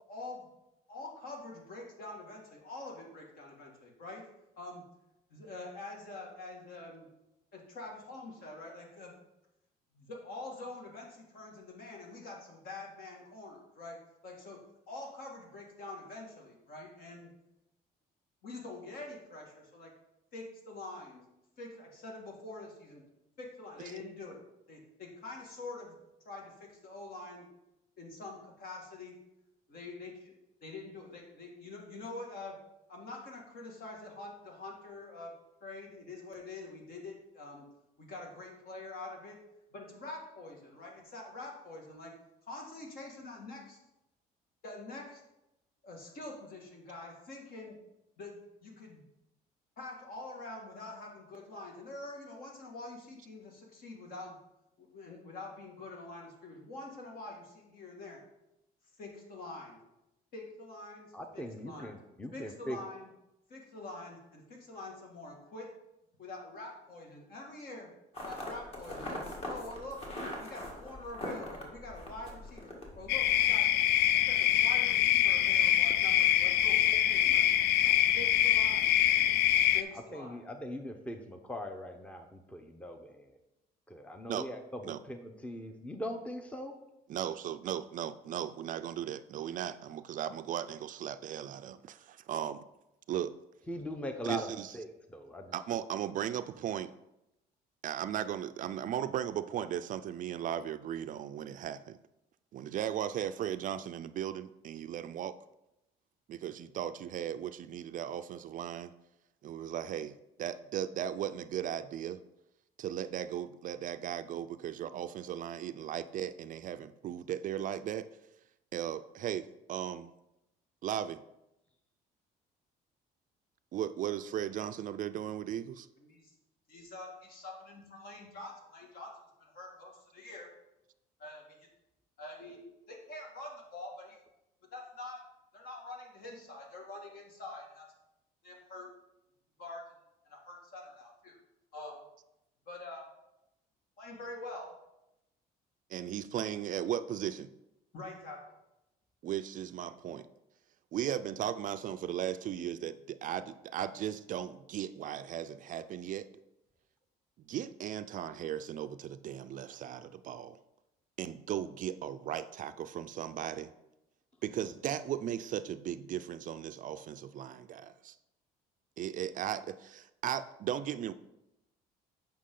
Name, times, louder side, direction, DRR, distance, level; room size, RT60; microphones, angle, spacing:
voice 1, 0.1-0.5 0.9-4.2 4.6-4.8 5.3-7.1 7.5-9.1 9.9-14.0 14.2-14.6 14.9-17.3 18.4-19.9 20.3-21.2 21.6-23.0 23.4-24.4 24.7-26.0 26.3-27.5 28.0-29.2 29.7-30.3 30.6-32.6 32.9-35.3 35.6-37.6 38.0-39.4 39.7-42.1 42.5-43.8 44.6-45.2 45.8-47.8 48.2-49.0 49.8-54.4 54.8-58.2 59.0-59.8 60.3-62.0 62.3-63.1 63.5-65.7 66.2-67.9 68.2-73.7 74.2-77.5 77.8-79.3 79.7-80.4 126.0-126.3 126.7-129.1 129.4-130.5 131.2-131.7 132.2-134.2 134.7-135.2 135.5-137.9 138.4-138.9 139.6-139.8 140.3-141.4 141.7-142.0 142.7-143.1 144.0-144.7 147.9-148.6, left 2 dB, 60° left, 0 dB, 2.0 m, -46 dB
voice 2, 61.1-62.8 80.1-83.3 83.9-86.7 93.7-94.5 94.7-95.5, equal, 5° left, 6 dB, 0.7 m, -41 dB
sound 1, 68.1-73.5, left 1 dB, 35° left, 2.0 m, -42 dB
sound 2, 73.1-79.8, left 12 dB, 80° left, 0.4 m, -25 dB
voice 3, 87.1-92.6 93.1-93.3 94.2-94.8 95.5-96.9 97.8-102.0 102.5-105.3 106.3-108.9 109.4-112.2 112.8-118.1 118.7-120.1 120.8-121.2 123.7-125.9 145.9-147.5 149.2-150.3 150.9-156.3 157.4-160.6 161.2-163.7 164.4-168.2 169.0-171.1, right 10 dB, 50° right, 12 dB, 0.4 m, -37 dB
8.5 x 5.6 x 3.8 m, 0.89 s
cardioid pair, 110°, 17 cm